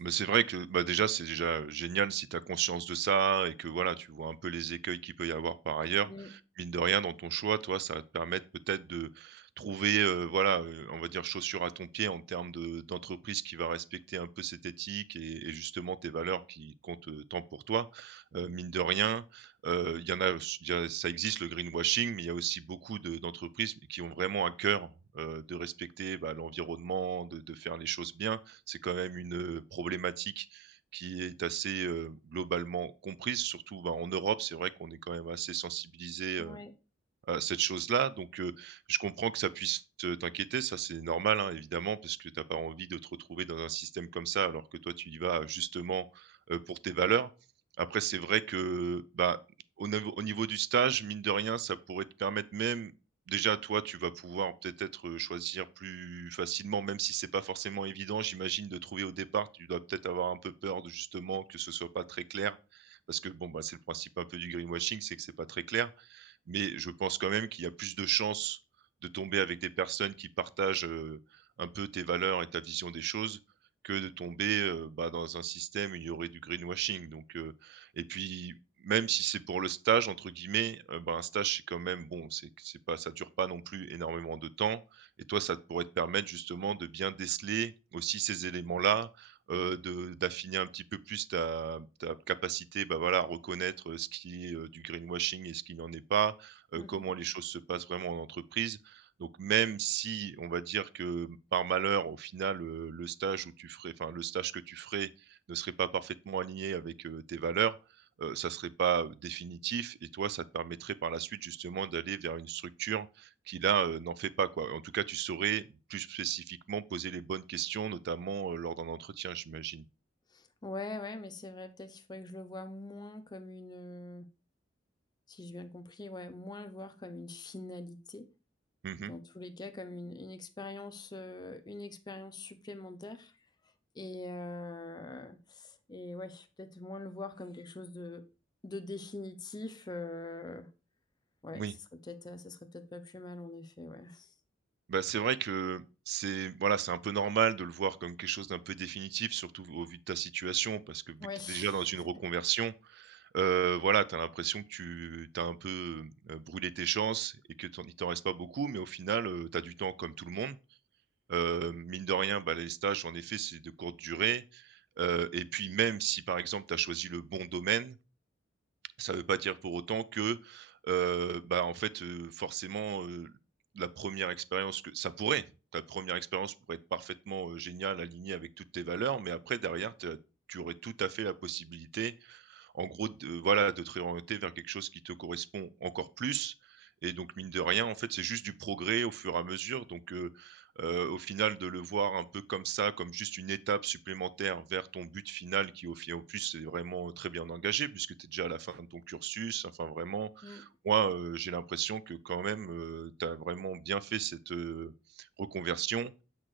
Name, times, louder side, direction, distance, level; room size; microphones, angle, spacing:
voice 1, 0.0-6.1 6.6-24.9 25.1-36.6 37.3-47.3 47.8-49.4 49.8-52.9 53.3-62.6 62.9-68.6 69.0-71.2 71.6-73.4 73.8-105.1 105.5-107.8 108.2-119.8 128.8-129.1 141.5-141.7 144.9-160.6 161.3-168.0 169.0-173.3 173.7-175.4 175.7-180.2 180.5-204.9 205.2-206.1, right 8 dB, 55° right, 0.3 m, -33 dB
voice 2, 36.4-36.7 96.8-97.1 120.3-124.3 125.3-128.3 129.0-133.3 133.9-138.2 138.6-140.7 141.4-141.8 142.0-144.3 151.2-151.9 200.4-200.7, left 2 dB, 20° left, 0.5 m, -43 dB
6.3 x 6.0 x 3.1 m
head